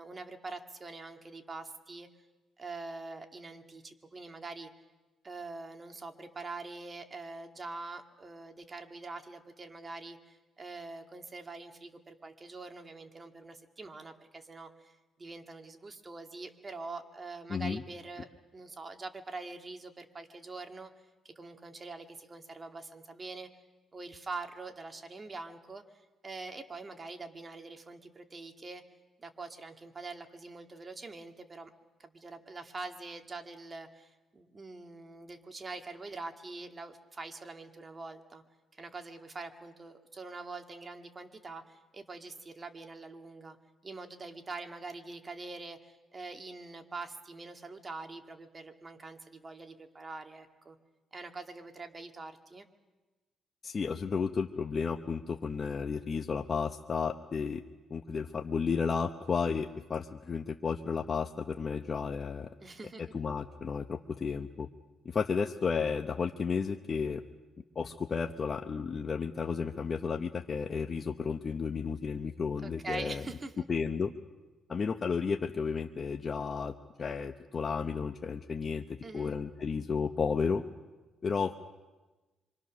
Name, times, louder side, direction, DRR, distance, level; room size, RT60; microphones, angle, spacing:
voice 1, 0.0-2.1 2.6-4.7 5.2-20.9 21.2-23.5 23.9-25.8 26.2-28.8 29.2-31.7 32.0-38.4 38.7-43.6 43.8-50.8 51.1-52.7 62.6-63.1 72.6-73.7 79.0-79.4, right 3 dB, 30° right, 5 dB, 2.1 m, -44 dB
voice 2, 17.5-17.8 53.6-57.6 57.9-62.5 63.1-64.7 65.0-67.2 67.7-73.2 73.7-74.1 74.7-76.7 77.0-80.6 81.2-81.5, left 5 dB, 40° left, 6 dB, 0.9 m, -33 dB
26.0 x 24.5 x 6.4 m, 1.2 s
cardioid pair, 90°, 0 cm